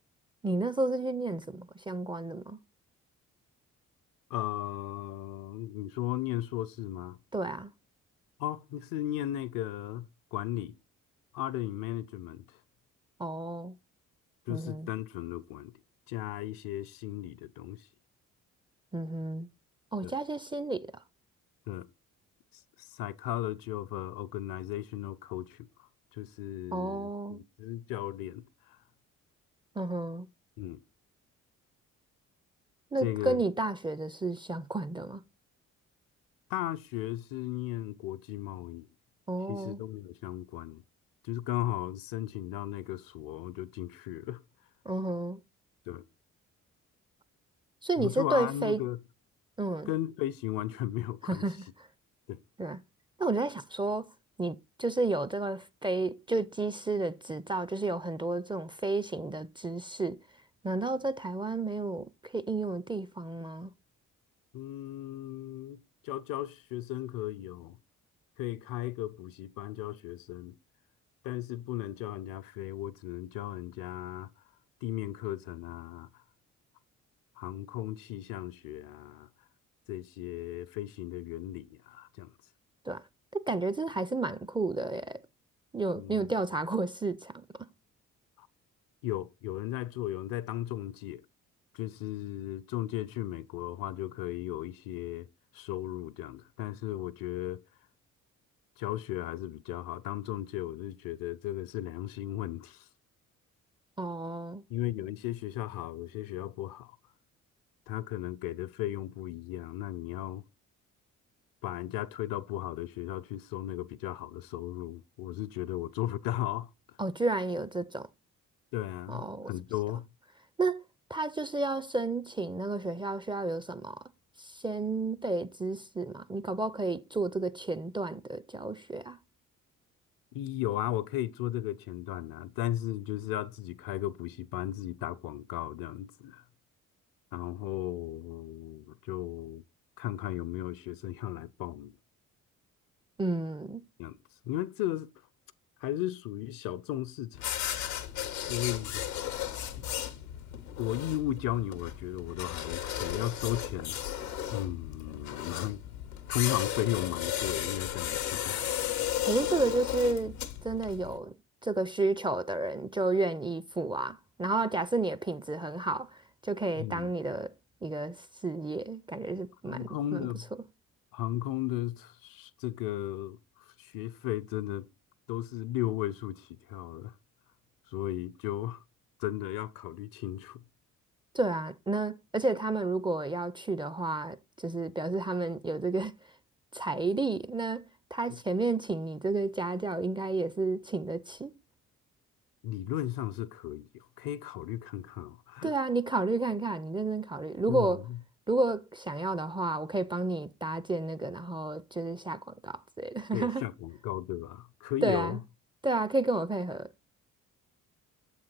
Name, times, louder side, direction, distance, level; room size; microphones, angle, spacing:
voice 1, 0.4-2.6 7.3-7.7 13.2-13.8 14.5-14.9 18.9-19.5 19.9-21.0 26.7-27.4 29.8-30.3 32.9-35.2 39.3-39.8 44.9-45.4 47.8-48.8 49.6-49.9 51.3-51.7 52.6-52.8 53.2-54.1 54.4-60.2 60.6-63.7 82.9-83.0 83.3-85.2 85.7-87.4 104.0-104.6 117.0-118.1 119.1-119.5 120.6-120.8 121.1-124.0 124.4-129.2 143.2-143.9 159.2-160.3 160.6-161.3 161.6-167.5 167.8-170.3 181.3-186.1 186.7-187.9 188.1-191.5 195.6-198.0 198.5-203.6 205.0-205.4 205.8-206.9, right 2 dB, 15° right, 0.4 m, -31 dB
voice 2, 4.3-7.2 8.4-10.8 11.3-12.4 14.5-15.7 16.1-17.9 20.0-20.1 21.7-21.9 22.8-25.7 26.1-28.5 30.6-30.8 33.0-33.4 36.5-38.9 39.5-40.8 41.2-44.4 45.9-46.1 48.0-49.0 49.9-51.4 52.3-52.4 64.5-67.8 68.4-70.5 71.2-74.3 74.8-76.1 77.4-79.3 79.9-82.3 86.0-86.3 88.4-88.5 89.0-91.2 91.7-95.3 95.5-97.6 98.8-102.9 104.7-107.0 107.9-110.4 111.6-116.7 118.7-120.1 130.3-136.4 137.3-139.6 140.0-141.9 144.0-144.2 144.5-145.1 145.8-147.5 148.4-149.2 150.8-154.0 154.5-155.8 156.3-158.6 166.7-167.1 169.6-170.4 171.1-174.9 175.3-177.1 177.9-178.8 179.2-180.6 192.6-195.7 197.7-198.2 203.3-205.4, left 13 dB, 60° left, 0.6 m, -35 dB
sound 1, 147.3-161.2, left 11 dB, 85° left, 0.8 m, -35 dB
7.4 x 4.0 x 4.4 m
hypercardioid pair, 45°, 40 cm